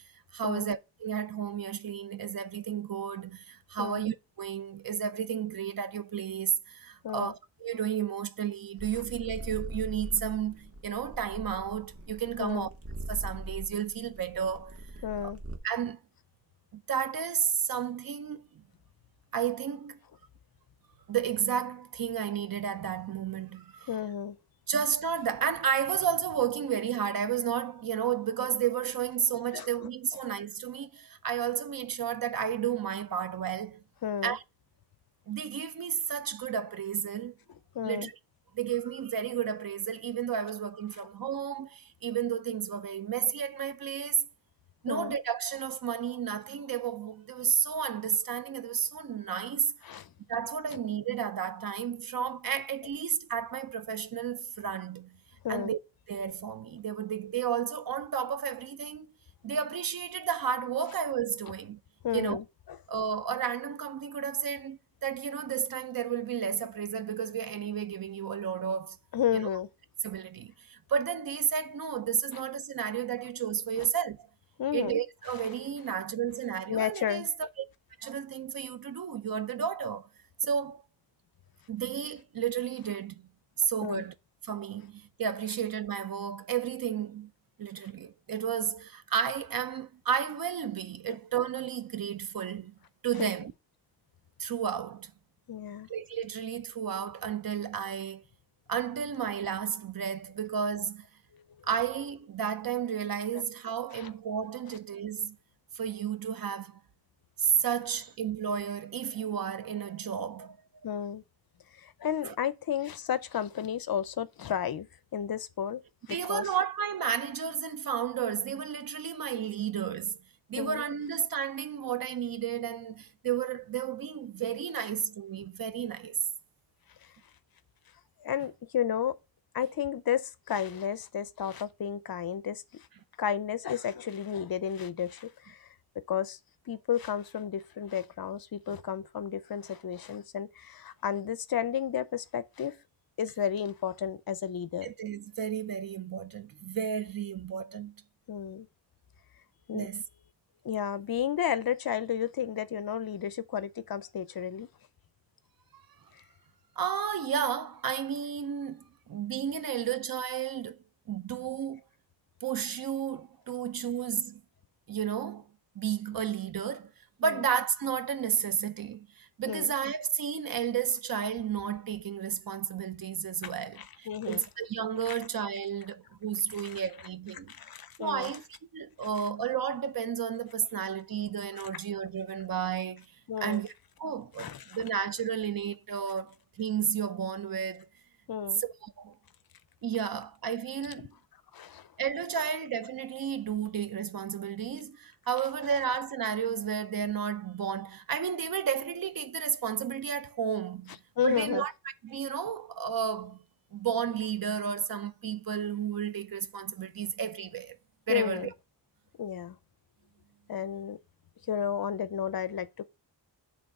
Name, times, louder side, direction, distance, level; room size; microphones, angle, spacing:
voice 1, 0.3-12.7 13.1-14.8 15.2-15.3 15.6-16.0 16.7-18.6 19.3-20.0 21.1-23.9 24.7-33.8 34.2-34.4 35.3-37.3 37.8-38.1 38.5-44.3 44.8-49.7 50.3-55.2 55.5-55.8 56.1-59.1 59.4-61.8 62.1-62.4 62.9-69.0 69.3-69.5 70.0-74.3 74.7-77.7 78.0-80.1 80.4-80.8 81.7-83.3 83.6-84.1 84.5-87.3 87.6-92.8 93.0-93.5 94.4-95.1 95.9-98.2 98.7-101.0 101.6-105.4 105.7-106.8 107.4-110.6 112.2-112.3 116.1-120.2 120.5-126.2 144.8-147.9 149.7-150.0 156.8-161.8 162.4-164.4 164.9-165.4 165.8-166.9 167.2-177.5 178.0-178.4 178.7-183.0 183.4-183.7 184.0-187.9 188.6-189.2 189.8-191.1 192.0-201.0 201.2-201.7 202.0-203.4 203.7-207.8 208.1-208.5, right 8 dB, 50° right, 0.5 m, -32 dB
sound 1, 8.8-15.6, right 1 dB, 30° right, 0.9 m, -41 dB
voice 2, 15.0-15.4 23.9-24.4 29.5-29.7 34.0-34.4 37.7-38.1 44.9-45.1 49.8-50.1 50.7-50.8 55.4-55.7 62.0-62.8 69.1-69.7 73.8-73.9 74.6-75.0 76.7-77.3 83.8-84.0 93.2-93.3 95.5-95.9 101.3-101.4 103.9-104.1 110.8-111.2 111.7-114.9 115.1-115.8 116.1-116.5 120.6-120.8 127.0-127.1 128.2-129.2 129.5-132.9 133.2-135.7 136.1-136.4 136.7-142.8 143.2-144.9 148.3-148.7 149.7-149.9 150.6-154.7 167.2-167.4 169.5-169.7 173.4-174.4 175.1-175.2 176.6-176.8 177.5-178.3 183.3-183.6 184.4-184.8 188.3-188.6 191.5-191.9 201.2-201.6 208.1-208.5 209.2-209.6 210.5-211.0 211.5-212.8, left 9 dB, 55° left, 0.5 m, -32 dB
6.9 x 3.6 x 5.3 m
wide cardioid pair, 170°, 45 cm